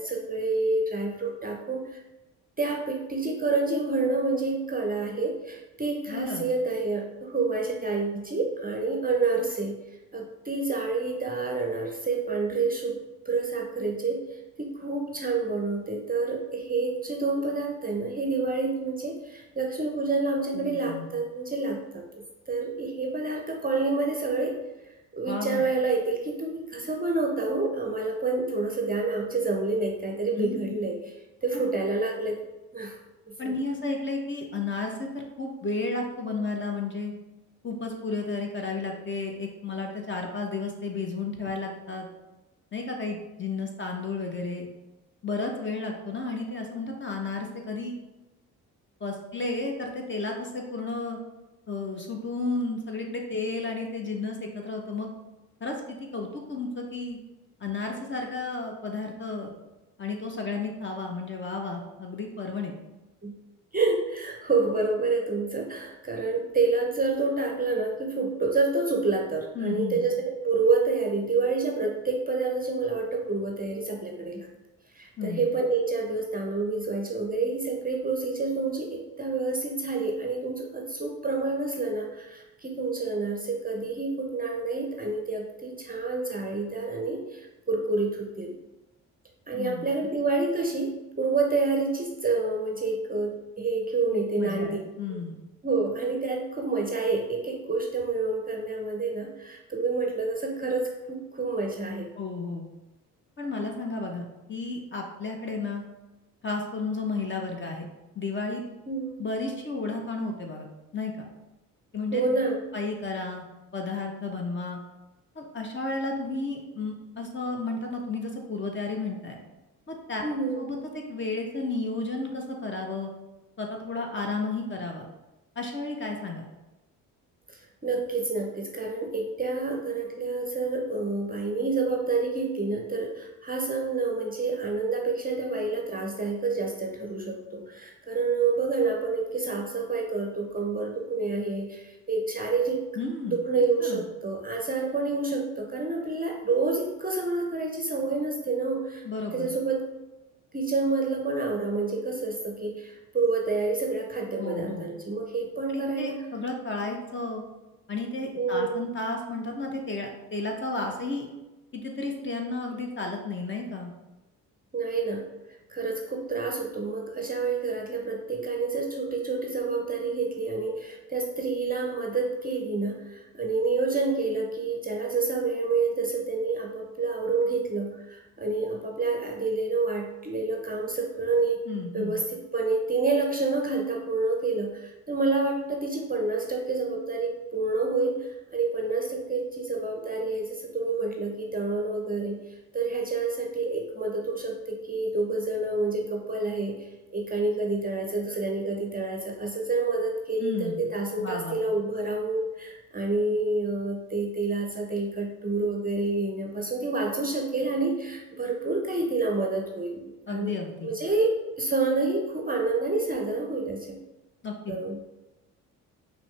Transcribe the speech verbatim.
सगळे ड्रायफ्रूट टाकून त्या पिठीची करंजी भरणं म्हणजे एक कला आहे. ती एक बरं. खासियत आहे हो माझ्या आईची आणि अनारसे अगदी जाळीदार अनारसे पांढरे शुभ्र साखरेचे ती खूप छान बनवते. तर हे जे दोन पदार्थ आहे ना, हे दिवाळीत म्हणजे लक्ष्मीपूजनला आमच्याकडे लागतात म्हणजे लागतातच. तर हे पदार्थ कॉलनीमध्ये सगळे वाह! वाह! विचारायला येतील, की "तुम्ही कसं बनवता हो? आम्हाला पण थोडंसं द्या ना, आमचे जमले नाहीत, काहीतरी बिघडलंय, ते फुटायला लागलेत." पण असं. मी असं ऐकलंय, की अनारसे तर खूप वेळ लागतो बनवायला, म्हणजे खूपच पूर्वतयारी करावी लागते. एक मला वाटतं चार पाच दिवस ते भिजवून ठेवायला लागतात. नाही का, काही जिन्नस, तांदूळ वगैरे. बराच वेळ लागतो ना आणि ते असं म्हणतात ना, अनारसे कधी फसले तर ते तेलात असे पूर्ण अ, सुटून सगळीकडे तेल आणि ते जिन्नस एकत्र होतं. मग खरंच किती कौतुक तुमचं, की अनारसेसारखा पदार्थ आणि तो सगळ्यांनी खावा. म्हणजे वाह! वाह! अगदी पर्वणीच. हो, बरोबर आहे तुमचं. कारण तेलात जर तो टाकला ना, की फुटतो. जर तो चुकला तर हं, आणि हं. त्याच्यासाठी पूर्वतयारी दिवाळीच्या प्रत्येक पदार्थाची मला वाटतं पूर्वतयारीच आपल्याकडे लागते. तर हे हं. पण तीन चार दिवस तांदूळ भिजवायचे वगैरे ही सगळी प्रोसिजर तुमची एकदा व्यवस्थित झाली आणि तुमचं अचूक प्रमाण असलं ना, की तुमचे अनारसे कधीही फुटणार नाहीत आणि ते अगदी छान जाळीदार आणि कुरकुरीत होतील. आणि हं. आपल्याकडे दिवाळी कशी पूर्वतयारीचीच अ, म्हणजे एक अ, हे घेऊन येते मजा आहे. नांदी. हं. हो आणि त्यात खूप मजा आहे. एक-एक गोष्ट मिळवून करण्यामध्ये ना, तुम्ही म्हटलं तसं खरंच खूप-खूप मजा आहे. हो, हो. पण मला सांगा बघा, की आपल्याकडे ना, खास करून जो महिला वर्ग आहे, दिवाळीत हं. बरीचशी ओढाताण होते बघा, नाही का? की म्हणजे हो ना. सफाई करा, पदार्थ बनवा. मग अशा वेळेला तुम्ही अं, असं म्हणतात ना, तुम्ही जसं पूर्वतयारी म्हणताय, मग हं, हं. त्यासोबतच एक वेळेचं नियोजन कसं करावं? स्वतः थोडा आरामही करावा. अशा वेळी काय सांगाल? नक्कीच, नक्कीच. कारण एकट्या घरातल्या जर अ, बाईने जबाबदारी घेतली ना, तर हा सण अ, म्हणजे आनंदापेक्षा त्या बाईला त्रासदायकच जास्त ठरू शकतो. कारण अ, बघा ना, आपण इतकी साफ-सफाई करतो, कंबर दुखणे आहे, एक शारीरिक हं, दुखणं येऊ खरं. शकतं, आजारपण येऊ शकतं. कारण आपल्याला रोज इतकं सगळं करायची सवय नसते ना हो. बरोबर. त्याच्यासोबत किचनमधलं पण आवरा, म्हणजे कसं असतं, की पूर्वतयारी सगळ्या हो, हो. खाद्यपदार्थांची. मग हे पण आणि ते करायला सगळं तळायचं आणि ते हो. तासनतास म्हणतात ना, ते तेळा तेलाचा वासही कितीतरी स्त्रियांना अगदी चालत नाही, नाही का? नाही ना. खरंच खूप त्रास होतो. मग अशा वेळी घरातल्या प्रत्येकाने जर छोटी-छोटी जबाबदारी घेतली आणि त्या स्त्रीला मदत केली ना आणि नियोजन केलं, की ज्याला जसा वेळ मिळेल तसं त्यांनी आपापलं आवरून घेतलं आणि आपापल्या अ, दिलेलं वाटलेलं काम सगळं नीट हं, हं. व्यवस्थितपणे तिने लक्ष न घालता पूर्ण केलं, तर मला वाटतं तिची पन्नास टक्के जबाबदारी पूर्ण होईल आणि पन्नास टक्के ची जबाबदारी आहे जसं तुम्ही म्हटलं, की दळण वगैरे तर ह्याच्यासाठी एक मदत होऊ शकते, की दोघं जण म्हणजे कपल आहे, एकाने कधी तळायचं, दुसऱ्याने कधी तळायचं, असं जर मदत केली तर हं. ते वाह, तासनतास वाह! तिला उभं राहून आणि अ, ते तेलाचा तेलकट धूर वगैरे येण्यापासून ती वाचू शकेल आणि भरपूर काही तिला मदत होईल आणि अगदी, अगदी. म्हणजे सणही खूप आनंदाने साजरा होईल असे नक्कीच. करून.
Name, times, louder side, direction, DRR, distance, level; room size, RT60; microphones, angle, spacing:
voice 1, 0.0-2.0 2.6-9.8 10.1-13.0 13.3-14.2 14.6-24.5 25.1-31.0 31.4-32.4 32.7-33.0 33.3-33.5 63.2-63.4 63.7-74.5 74.9-88.5 89.5-94.8 95.6-102.1 108.9-109.1 112.1-112.6 120.2-120.6 127.8-142.8 143.3-149.0 149.3-149.8 150.5-156.2 158.3-158.8 164.7-165.3 165.7-181.6 181.9-182.2 182.5-192.4 192.7-210.5 210.8-214.0 214.7-215.2, right 3 dB, 20° right, 1 dB, 0.7 m, -28 dB
voice 2, 6.1-6.5 20.5-21.1 25.3-25.6 30.4-30.7 31.5-31.7 33.4-37.1 37.6-42.1 42.7-44.7 45.2-48.0 49.0-51.2 51.7-55.1 55.6-57.2 57.6-59.5 60.0-62.7 69.6-70.0 75.2-75.5 89.5-89.9 94.1-95.4 102.2-102.7 103.4-105.8 106.4-107.9 108.2-108.6 109.2-110.7 110.9-111.3 111.9-112.2 112.7-113.5 113.7-114.8 115.3-119.4 119.9-120.3 120.6-123.1 123.6-125.1 125.6-126.5 143.0-143.4 143.8-144.0 149.0-149.5 154.4-154.9 155.7-157.4 157.9-161.3 161.7-163.9 181.7-182.1 200.4-200.8 201.2-201.6 210.3-210.9 214.4-214.7, left 3 dB, 25° left, 2 dB, 0.9 m, -32 dB
5.4 x 2.8 x 3.3 m, 1.0 s
figure-of-eight pair, 45°, 46 cm